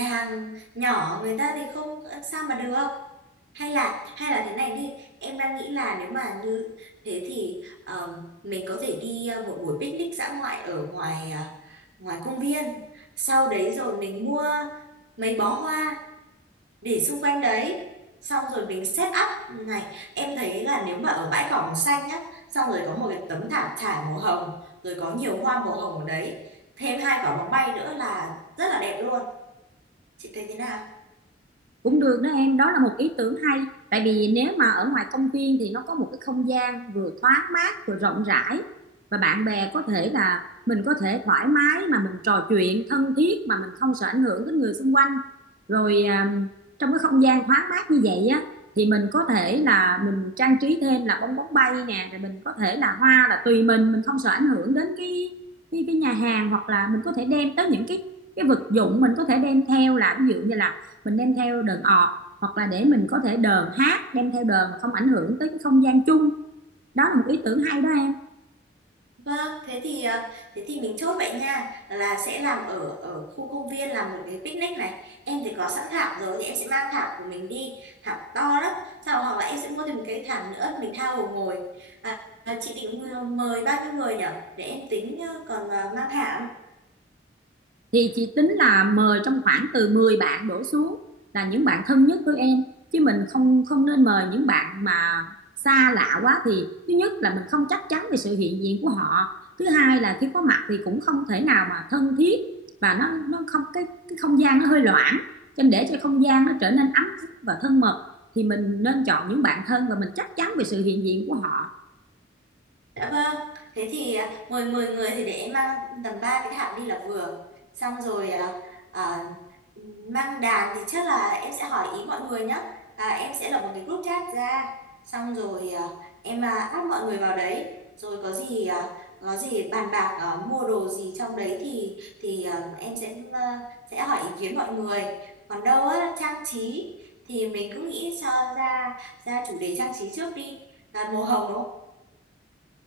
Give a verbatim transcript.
hàng nhỏ người ta thì không sao mà được. Hay là hay là thế này đi, em đang nghĩ là nếu mà như thế thì um, mình có thể đi uh, một buổi picnic dã ngoại ở ngoài uh, ngoài công viên. Sau đấy rồi mình mua mấy bó hoa để xung quanh đấy, xong rồi mình set up này. Em thấy là nếu mà ở bãi cỏ màu xanh á, xong rồi có một cái tấm thảm trải màu hồng, rồi có nhiều hoa màu hồng ở đấy, thêm hai quả bóng bay nữa là rất là đẹp luôn. Chị thấy thế nào? Cũng được đó em, đó là một ý tưởng hay. Tại vì nếu mà ở ngoài công viên thì nó có một cái không gian vừa thoáng mát vừa rộng rãi, và bạn bè có thể là mình có thể thoải mái mà mình trò chuyện thân thiết mà mình không sợ ảnh hưởng đến người xung quanh. Rồi um, trong cái không gian thoáng mát như vậy á, thì mình có thể là mình trang trí thêm là bong bóng bay nè, rồi mình có thể là hoa là tùy mình, mình không sợ ảnh hưởng đến cái cái, cái nhà hàng, hoặc là mình có thể đem tới những cái cái vật dụng mình có thể đem theo, là ví dụ như là mình đem theo đờn ọt, hoặc là để mình có thể đờn hát, đem theo đờn không ảnh hưởng tới cái không gian chung. Đó là một ý tưởng hay đó em. Vâng, thế thì thế thì mình chốt vậy nha, là sẽ làm ở ở khu công viên, làm một cái picnic này. Em thì có sẵn thảm rồi thì em sẽ mang thảm của mình đi, thảm to đó. Sau hoặc là em sẽ mua thêm một cái thảm nữa mình tha hồ ngồi. À, à, chị định mời bao nhiêu người nhỉ? Để em tính còn mang thảm. Thì chị tính là mời trong khoảng từ mười bạn đổ xuống, là những bạn thân nhất với em, chứ mình không không nên mời những bạn mà xa lạ quá. Thì thứ nhất là mình không chắc chắn về sự hiện diện của họ, thứ hai là khi có mặt thì cũng không thể nào mà thân thiết, và nó nó không cái, cái không gian nó hơi loãng. Cho nên để cho không gian nó trở nên ấm và thân mật thì mình nên chọn những bạn thân và mình chắc chắn về sự hiện diện của họ. Dạ vâng, thế thì mười mười người thì để em mang tầm ba cái thảm đi là vừa. Xong rồi à, mang đàn thì chắc là em sẽ hỏi ý mọi người nhé. À, em sẽ lập một cái group chat ra, xong rồi à, em add mọi người vào đấy. Rồi có gì à, có gì bàn bạc à, mua đồ gì trong đấy thì thì à, em sẽ à, sẽ hỏi ý kiến mọi người. Còn đâu á, trang trí thì mình cứ nghĩ cho ra ra chủ đề trang trí trước đi, là màu hồng đúng không?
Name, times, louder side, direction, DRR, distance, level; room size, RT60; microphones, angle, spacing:
voice 1, 0.0-3.0 3.5-14.7 15.2-16.0 16.8-17.8 18.2-24.5 24.8-26.4 26.8-29.3 30.2-30.9 69.3-82.2 82.5-86.5 113.0-117.3 117.8-119.4 119.8-122.7 123.0-124.7 125.1-127.7 128.0-133.6 133.9-136.9 137.3-140.6 140.9-141.6, right 1 dB, 85° right, 3 dB, 3.8 m, -28 dB
voice 2, 31.8-38.7 39.1-45.2 45.7-46.5 46.8-48.5 48.8-55.3 55.7-58.1 58.4-60.8 61.1-66.4 67.0-68.2 87.9-91.0 91.3-92.7 92.9-95.3 95.6-102.5 102.8-105.2 105.6-108.0 108.4-111.7, right 2 dB, 50° right, 9 dB, 1.7 m, -22 dB
28.0 x 20.5 x 9.4 m, 0.98 s
head